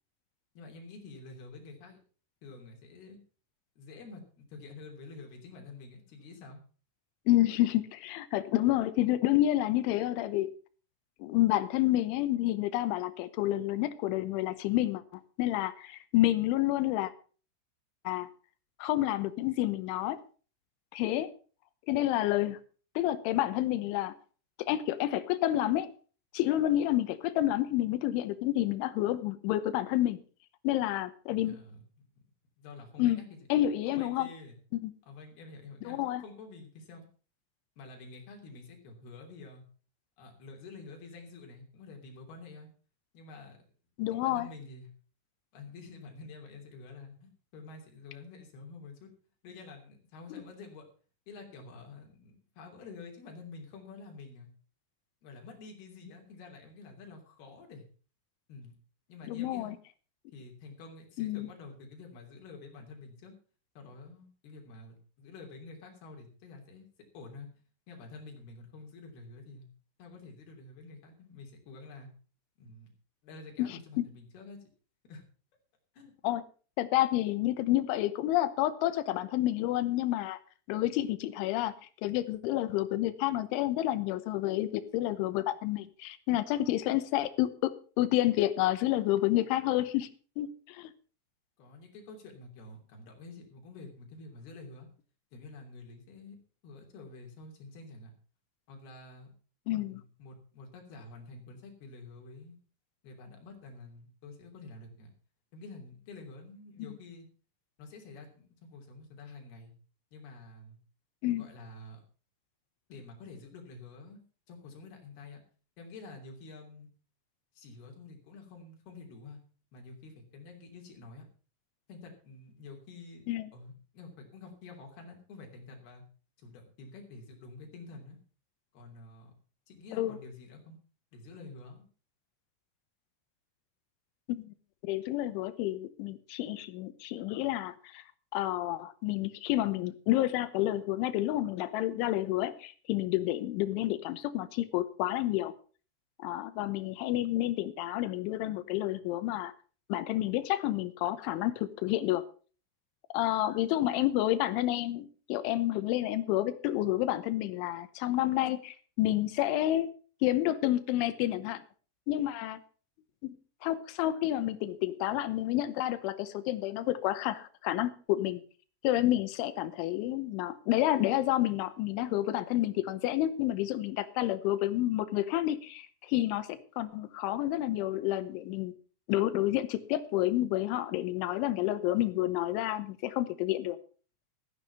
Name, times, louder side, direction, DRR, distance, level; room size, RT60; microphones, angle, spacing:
voice 1, 0.5-2.0 2.4-3.2 3.8-6.6 31.3-31.8 32.6-33.5 33.9-34.6 35.1-37.0 37.8-39.6 40.2-42.7 43.1-43.6 44.1-44.9 45.5-49.1 49.4-50.9 51.3-54.5 55.2-57.8 58.5-58.8 59.1-59.7 60.3-63.3 63.8-66.9 67.1-67.5 67.9-69.7 70.0-72.1 72.6-72.9 73.2-74.6 75.0-75.2 75.9-76.1 91.6-94.9 95.3-96.4 96.6-98.1 98.7-99.3 99.8-102.6 103.0-105.1 105.5-107.3 107.8-109.7 110.1-110.8 111.4-112.0 112.9-114.2 114.5-115.4 115.8-116.9 117.5-119.4 119.7-121.3 121.9-123.2 123.5-126.0 126.4-128.2 128.7-129.3 129.7-130.8 131.1-131.9, left 3 dB, 55° left, 2 dB, 4.7 m, -48 dB
voice 2, 7.3-10.5 11.2-17.1 18.0-18.3 18.8-20.2 20.9-21.3 21.9-22.6 23.0-24.1 24.6-25.9 26.3-30.2 30.6-31.6 33.0-33.2 33.5-34.3 34.8-34.9 35.9-36.2 44.0-44.5 59.3-59.8 61.2-61.5 73.6-73.7 74.0-74.1 76.2-76.4 76.8-80.4 80.7-81.7 82.0-90.1 90.4-90.9 99.7-100.0 106.8-106.9 111.2-111.5 123.3-123.5 129.9-130.2 134.3-134.5 134.8-138.0 138.3-145.5 146.2-149.5 149.9-152.3 153.1-159.9 160.2-161.6 162.1-162.6 163.2-163.4 163.6-168.4 168.8-178.7 179.1-183.8, left 14 dB, 80° left, 12 dB, 3.2 m, -29 dB
14.5 x 9.6 x 5.5 m, 0.39 s
omnidirectional pair, 5.7 m